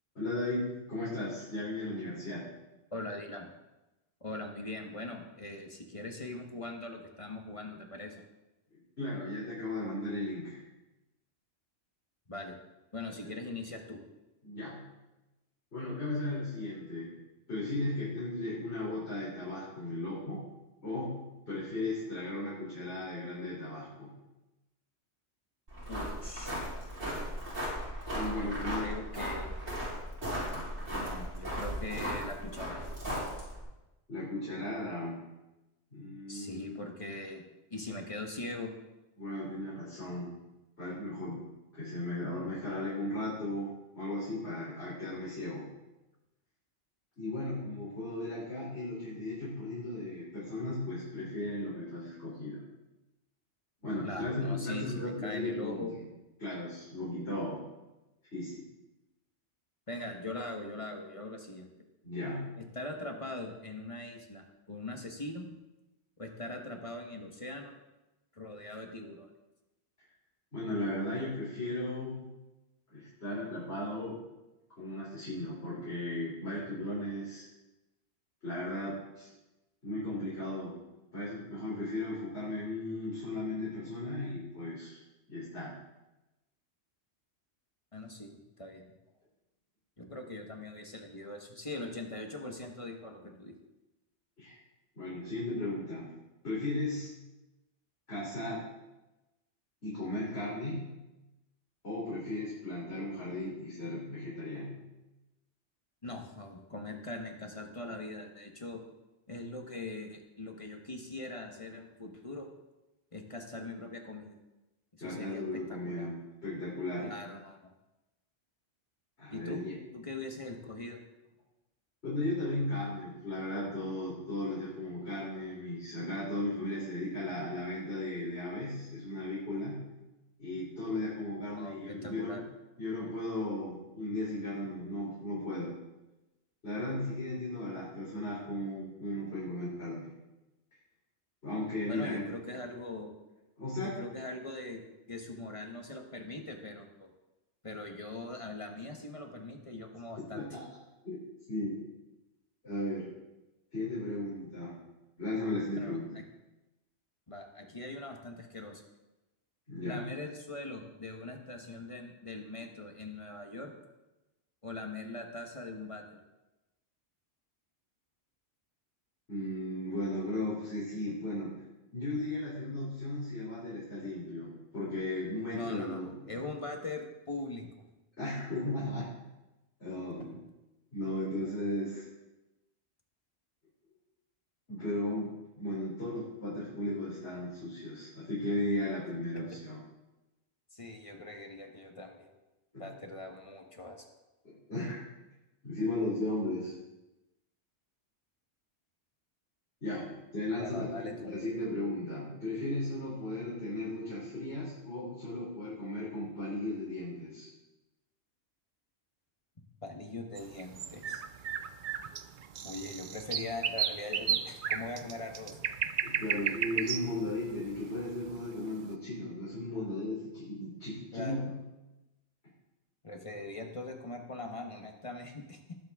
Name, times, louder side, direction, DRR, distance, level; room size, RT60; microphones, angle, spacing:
voice 1, 0.2-2.5 8.7-10.6 13.2-13.4 14.4-14.8 15.7-17.1 17.5-20.4 20.8-24.1 28.1-28.9 34.1-35.3 35.9-36.8 39.2-40.3 40.8-41.4 41.7-43.7 44.0-45.7 47.2-52.6 53.8-56.1 56.4-57.6 58.3-58.6 62.0-62.5 70.5-72.3 72.9-74.2 74.8-77.5 78.4-79.3 79.8-80.8 81.1-85.0 85.3-85.8 94.4-94.6 95.0-96.1 96.4-97.1 98.1-98.6 99.8-100.9 101.8-104.8 115.0-117.1 119.2-119.7 122.0-129.9 130.4-132.4 132.8-135.7 136.6-140.1 141.4-142.2 143.6-144.0 150.3-150.6 151.0-151.2 151.5-151.8 152.6-153.1 153.7-154.7 155.2-156.2 159.7-160.1 169.3-171.5 171.9-176.4 178.2-179.1 179.8-180.3 180.9-182.1 184.7-189.8 192.7-192.9 194.4-195.0 195.6-196.7 199.8-207.5 216.0-221.6, left 1 dB, 65° left, -8 dB, 3.8 m, -36 dB
voice 2, 2.9-3.5 4.2-8.2 12.3-12.6 12.9-14.0 25.9-26.5 28.4-29.5 30.9-32.9 36.3-37.4 37.7-38.7 54.0-55.9 59.9-61.7 62.6-65.5 66.2-67.7 68.3-69.3 87.9-88.9 90.0-93.5 106.0-108.8 109.3-112.5 113.1-114.4 114.9-116.1 117.0-117.6 119.3-119.7 119.9-121.0 131.4-132.4 141.9-143.1 144.0-144.8 145.1-147.1 147.6-150.5 155.8-156.2 157.3-158.8 159.8-163.7 164.6-166.2 175.5-177.7 190.7-192.3 192.7-194.0 200.6-201.3 209.8-211.2 212.6-215.6 221.1-221.5 223.0-225.7, left 2 dB, 30° left, 3 dB, 1.3 m, -41 dB
sound 1, 25.7-33.6, equal, 75° right, 4.3 m, -37 dB
Nightingale Bird Sings his song, 210.4-218.6, right 8 dB, 55° right, 0.7 m, -34 dB
19.0 x 7.6 x 3.6 m, 1.0 s
omnidirectional pair, 1.2 m